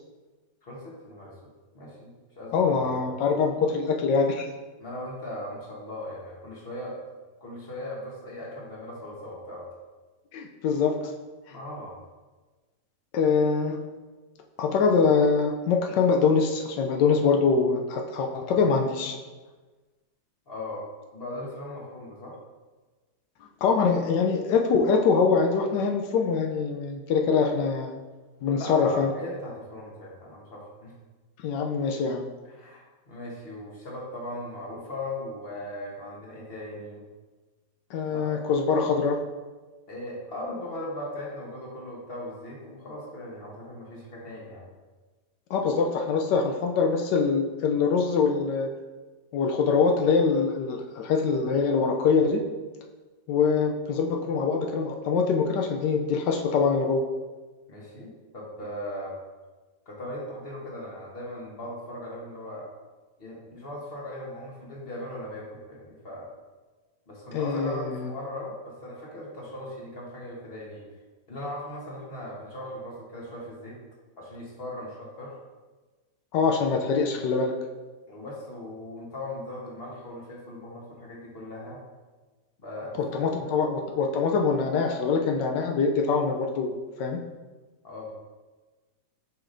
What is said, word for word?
خلصت المقاسة ماشي مش اه، أزمة. ما انت عارف بقى من كتر الاكل يعني. ما أنا وأنت ما شاء الله يعني كل شوية كل شوية بص أي أكلة بنعملها صلصة وبتاع. بالظبط. اه. آه، اعتقد آه، ممكن كان بقدونس، عشان بقدونس برضو أعت- اعتقد ما عنديش. اه بقدونس اللي هو مفروم ده صح؟ اه، يعني يعني هاتوا هاتوا هو عادي، واحنا هنفرمه يعني، كده كده احنا بنتصرف لا يعني. أنت هتفرمه ساعتها أنا مش هفرم. يا عم ماشي يا عم. ماشي والشبت طبعا معروفة وكان عندنا ايه تاني؟ آه، اه كزبرة خضراء. ايه اه البهارات بقى بتاعتنا والجو ده كله وبتاع والزيت وخلاص كده يعني اعتقد مفيش حاجة تاني يعني. اه بالظبط، احنا بس هنحضر بس ال- الرز وال- والخضروات اللي هي ال- ال- الحاجات اللي هي الورقية دي، وبنظبط كله مع بعض كده مع الطماطم وكده، عشان ايه دي الحشوة طبعا اللي جوه. ماشي طب آه، كطريقة تحضيره كده انا دايما بقعد اتفرج عليهم اللي هو يعني مش بقعد اتفرج عليهم هم في البيت بيعملوا وانا باكل فاهمني ف بس كنت عاوز اجرب في آه، مرة بس انا فاكر طشاشي كام حاجة في ابتدائي اللي انا عارفه مثلا ان احنا بنشوح البصل كده شوية في الزيت عشان يصفر مش اكتر. اه عشان ما يتحرقش خلي بالك. وبس وطبعا بنزود الملح والفلفل والبهارات والحاجات دي كلها بقى في. والطماطم طبعا، والط- والطماطم والنعناع، خلي بالك النعناع بيدي طعم برضه فاهم. اه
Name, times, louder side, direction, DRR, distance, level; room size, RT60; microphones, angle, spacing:
voice 1, 0.6-3.1 4.8-7.0 7.4-9.7 11.5-12.0 20.5-20.8 21.1-22.4 28.5-30.9 32.4-37.0 38.1-38.4 39.9-44.7 57.7-59.1 59.9-62.7 63.2-66.3 67.1-70.9 71.3-73.8 74.2-75.4 78.1-81.8 82.6-83.3 87.8-88.1, left 1 dB, 40° left, -3 dB, 1.2 m, -38 dB
voice 2, 2.5-4.5 10.3-11.0 13.1-13.8 14.6-19.2 23.6-27.9 28.4-29.1 31.4-32.3 37.9-39.2 45.5-48.7 49.3-52.4 53.3-57.0 67.3-68.0 76.3-77.5 83.1-86.7 87.0-87.2, left 5 dB, 85° left, 2 dB, 1.2 m, -24 dB
7.3 x 4.9 x 2.6 m, 1.3 s
omnidirectional pair, 1.8 m